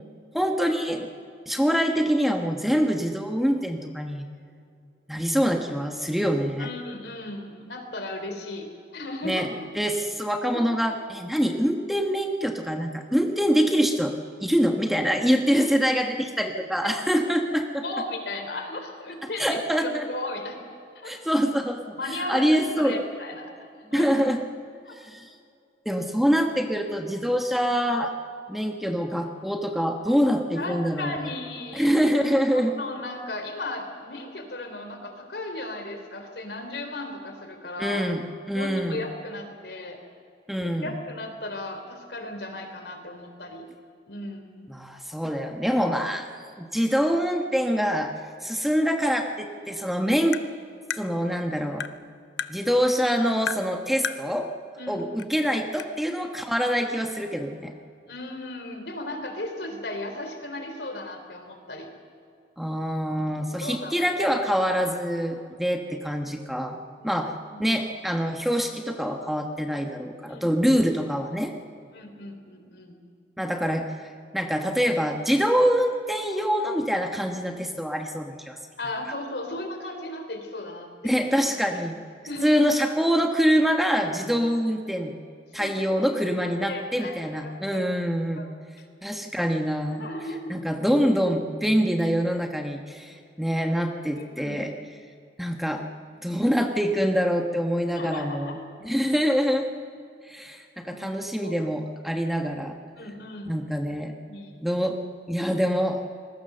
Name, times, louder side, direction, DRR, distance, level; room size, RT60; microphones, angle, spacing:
voice 1, 0.3-1.1 1.5-4.2 5.1-6.7 9.2-9.5 9.7-14.1 14.4-17.8 19.4-20.1 21.0-23.0 23.9-24.4 24.9-25.3 25.8-28.1 28.5-31.3 31.7-32.7 37.8-38.2 38.5-39.0 40.5-40.9 44.7-48.1 48.4-50.4 50.9-51.8 52.5-54.5 54.9-57.7 62.6-66.8 67.0-67.3 67.6-71.5 73.4-73.9 74.3-78.5 81.0-82.0 82.4-85.2 85.5-88.4 89.0-90.1 90.5-94.7 95.4-95.8 96.2-98.6 98.8-99.7 100.2-102.8 103.4-104.1 104.6-105.0 105.3-106.0, equal, ahead, 3 dB, 1.2 m, -25 dB
voice 2, 6.6-9.5 10.5-10.6 16.8-17.0 17.8-20.7 21.0-21.1 22.0-24.1 24.9-25.0 30.6-31.9 32.5-38.1 38.5-40.0 40.6-43.7 44.1-44.7 45.6-45.8 54.8-55.1 58.1-61.9 63.6-64.1 67.0-67.8 70.3-70.5 71.9-73.0 78.8-81.1 81.7-81.9 82.3-82.5 85.6-86.0 86.4-87.8 88.4-88.5 89.9-90.5 94.2-94.6 97.9-98.6 100.8-101.1 101.4-101.6 103.0-103.6 104.3-104.6, left 2 dB, 65° left, 6 dB, 3.5 m, -36 dB
Tap, 50.3-50.5 50.9-51.0 51.8-52.0 52.4-52.5 53.5-53.7 54.0-54.2 55.2-55.3 55.8-55.9, left 7 dB, 85° left, 0.8 m, -31 dB
26.5 x 20.5 x 6.8 m, 2.4 s
head